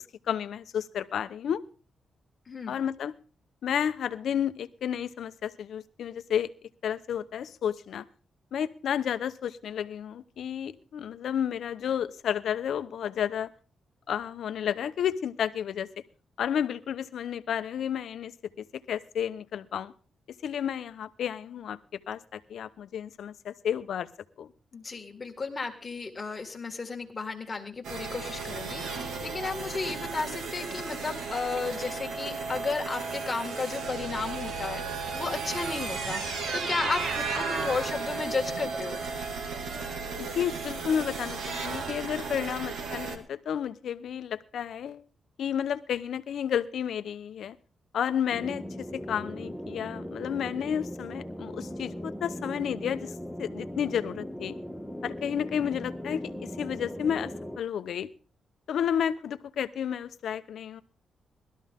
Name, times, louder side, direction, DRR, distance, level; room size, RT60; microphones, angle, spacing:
voice 1, 0.3-1.6 2.7-3.1 3.6-6.5 6.8-8.0 8.5-13.5 14.1-15.9 16.4-18.3 18.9-19.9 20.4-21.8 22.1-24.1 24.4-24.5 40.2-45.0 45.4-47.6 47.9-54.6 55.0-58.1 58.7-60.8, left 9 dB, 65° left, 12 dB, 0.8 m, -31 dB
voice 2, 24.7-36.2 36.5-39.0, left 4 dB, 20° left, 3 dB, 1.9 m, -33 dB
sound 1, 27.8-43.2, right 4 dB, 75° right, 2.2 m, -34 dB
sound 2, 48.3-57.6, equal, ahead, 0.7 m, -39 dB
19.0 x 13.0 x 3.7 m, 0.35 s
wide cardioid pair, 180°, 0 cm